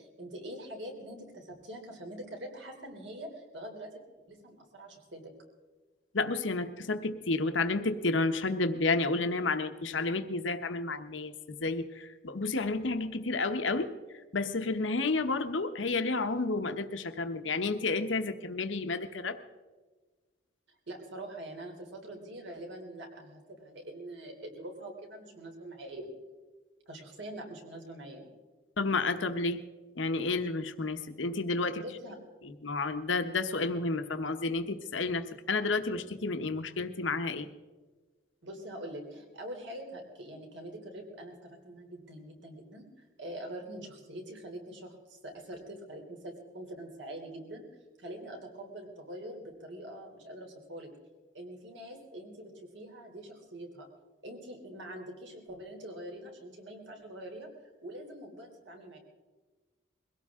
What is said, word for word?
أنتِ إيه الحاجات اللي أنتِ اكتسبتيها كفاميليكال ريب حاسة إن هي لغاية دلوقتي لسه مأثّرة على شخصيتِك؟ لأ بُصّي، أنا اكتسبت كتير واتعلّمت كتير، أنا مش هاكدب يعني أقول إن هي ما علّمتنيش، علّمتني إزاي أتعامل مع الناس، إزاي ب بُصّي علّمتني حاجات كتير أوي، أوي، بس في النهاية برضه هي ليها عُمر وما قدرتش أكمّل، يعني أنتِ أنتِ عايزة تكمّلي medical rep؟ لأ صراحة يعني أنا في الفترة دي غالبًا لأ، هاسيبها لإن ظروفها وكده مش مناسبة معايا، كشخصيًا لأ، مش مناسبة معايا. طب ما طب ليه؟ يعني إيه اللي مش مناسب؟ أنتِ دلوقتي بتشتكي بُصّي ه من إيه؟ ما هو ده ده سؤال مهم، فاهمة قصدي؟ إن أنتِ تسألي نَفْسِك أنا دلوقتي باشتكي من إيه، مشكلتي معاها إيه؟ بُصّي هاقول لِك، أول حاجة ك ك يعني كmedical rep أنا استفدت منها جدًا، جدًا، جدًا، آآ غيّرت من شخصيتي، خلّتني شخص assertive، خلّتني self confidence عالي جدًا، خلّتني أتقبّل التغيُّر بطريقة مش قادرة أوصفها لِك، إن في ناس أنتِ بتشوفيها دي شخصيتها، أنتِ ما عندكيش القابلية إن أنتِ تغيّريها عشان أنتِ ما ينفعش تغيّريها، ولازم مُجبرة تتعاملي معاها.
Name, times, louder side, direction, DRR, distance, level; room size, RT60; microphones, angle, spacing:
voice 1, 0.0-4.0 4.3-5.2 20.9-26.1 26.9-28.3 31.8-32.2 38.4-41.3 41.6-42.8 43.2-47.6 48.0-50.9 51.3-53.9 54.2-57.5 57.8-59.0, right 1 dB, 75° right, 2 dB, 3.4 m, -44 dB
voice 2, 6.1-13.9 14.3-19.4 28.8-29.6 30.0-31.8 32.6-37.5, left 3 dB, 85° left, 8 dB, 1.1 m, -31 dB
22.5 x 17.0 x 3.7 m, 1.3 s
head